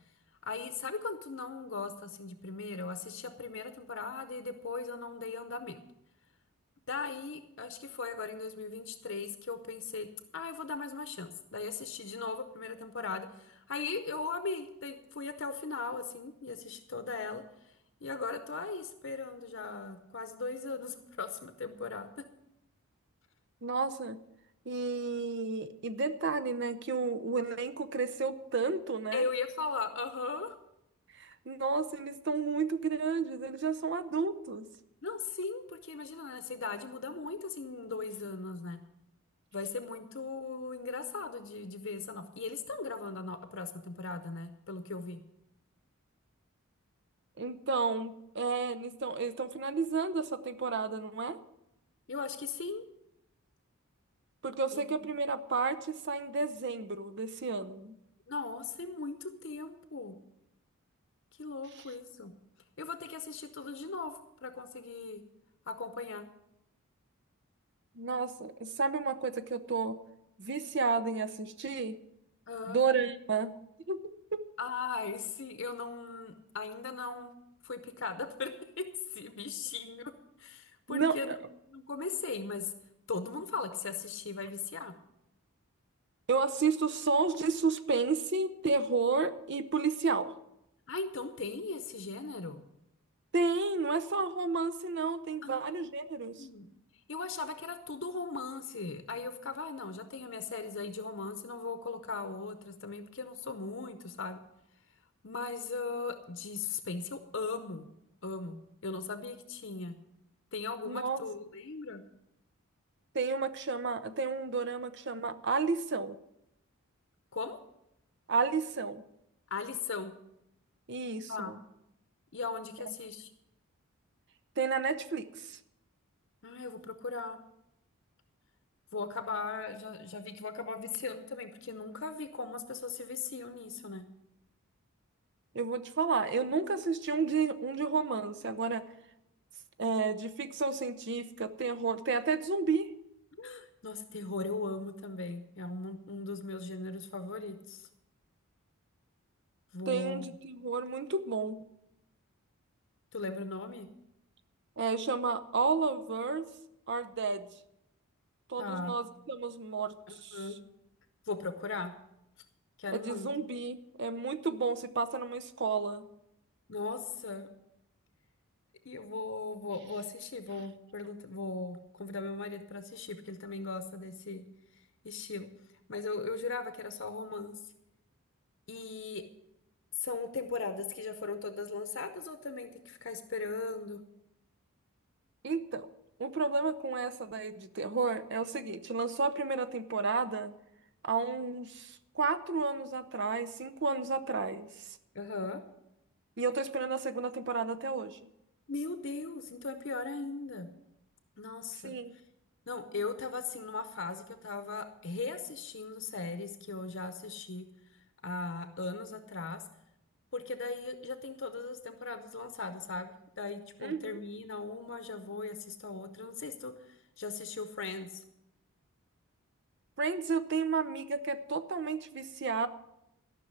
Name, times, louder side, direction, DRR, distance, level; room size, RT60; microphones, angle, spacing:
voice 1, 0.4-5.8 6.9-17.4 18.0-22.1 29.1-30.6 35.0-38.8 39.5-45.2 52.1-52.8 54.7-55.0 58.3-60.2 61.4-62.3 62.8-65.2 65.7-66.2 72.5-72.8 74.6-77.3 77.6-80.1 80.4-81.3 81.7-82.7 83.1-84.9 90.9-92.6 95.4-96.1 96.4-96.7 97.1-104.4 105.2-107.9 108.2-110.0 110.5-112.0 117.3-117.6 119.5-120.1 121.3-121.6 122.3-123.3 126.4-127.4 128.9-134.0 143.3-147.9 149.7-150.4 153.1-153.9 158.6-159.0 160.1-160.6 161.2-161.9 162.8-163.3 166.7-167.5 168.8-174.4 174.7-175.5 175.9-177.6 178.7-179.2 179.9-184.0 195.1-195.6 198.7-200.7 201.4-201.9 202.7-207.7 208.2-209.6 210.3-218.2, left 4 dB, 55° left, 9 dB, 0.7 m, -38 dB
voice 2, 23.6-24.2 24.7-29.2 31.2-34.7 47.4-51.4 54.4-57.9 68.0-70.0 70.4-72.0 72.7-73.6 73.9-74.0 74.3-74.4 80.9-81.4 86.3-90.3 93.3-96.5 110.9-111.2 113.1-116.2 118.3-119.0 120.9-121.6 124.6-125.6 135.5-138.8 139.8-142.9 149.9-151.6 154.8-156.5 156.9-157.5 158.5-159.9 160.2-160.4 162.9-166.0 185.4-185.9 186.2-190.5 191.0-194.7 196.4-198.2 201.8-202.1 213.8-214.2 220.0-222.7, right 4 dB, 50° right, 12 dB, 0.7 m, -32 dB
13.0 x 6.0 x 9.6 m, 0.83 s
head